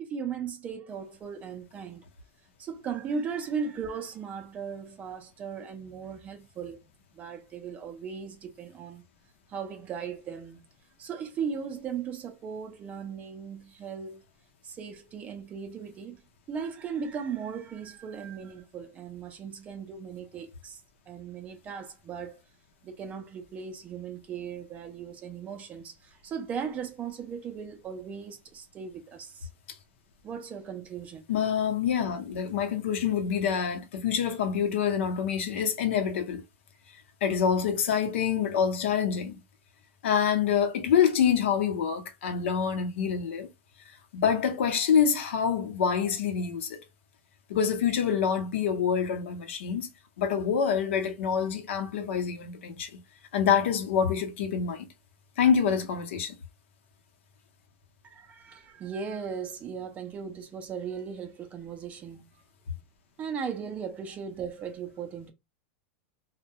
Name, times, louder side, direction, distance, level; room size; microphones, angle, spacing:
voice 1, 0.0-2.0 2.6-6.8 7.1-9.0 9.5-10.6 11.0-14.2 14.6-16.2 16.5-22.4 22.8-29.5 30.2-31.2 58.0-62.3 63.2-65.3, right 6 dB, 20° right, 0.4 m, -37 dB
voice 2, 31.3-36.4 37.2-39.4 40.0-43.5 44.1-46.8 47.5-49.9 50.2-52.9 53.3-54.9 55.4-56.3, left 7 dB, 80° left, 0.7 m, -26 dB
2.2 x 2.1 x 2.6 m
supercardioid pair, 155°, 6 cm